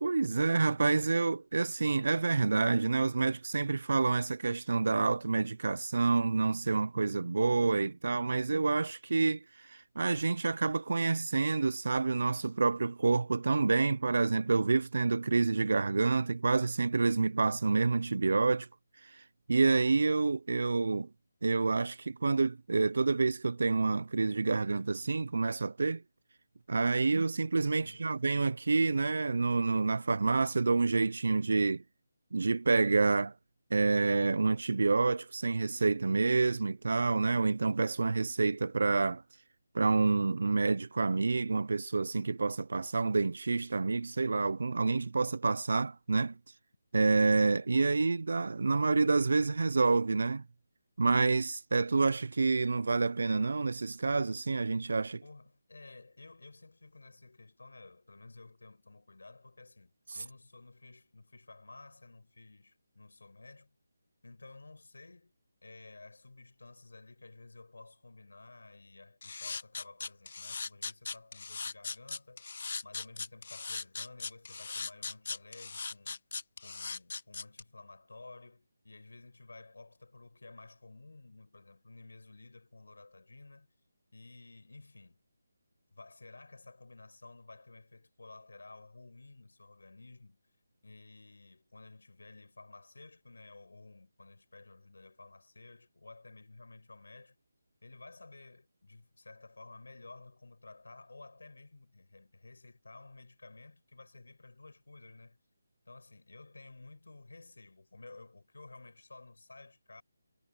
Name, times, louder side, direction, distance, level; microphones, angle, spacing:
voice 1, 0.0-18.7 19.0-19.2 19.5-21.1 21.4-26.0 26.7-31.8 32.3-33.3 33.7-39.2 39.7-46.3 46.9-50.4 51.0-55.2 60.1-60.2, right 3 dB, 60° right, 0.4 m, -28 dB
voice 2, 27.8-28.2 55.2-63.7 64.2-65.3 65.6-72.5 72.8-76.2 76.6-83.7 84.1-85.2 85.9-90.4 90.8-97.4 97.8-105.4 105.9-110.0, left 3 dB, 90° left, 7.8 m, -53 dB
sound 1, 69.2-77.6, left 4 dB, 45° left, 0.5 m, -39 dB
hypercardioid pair, 175°, 0 cm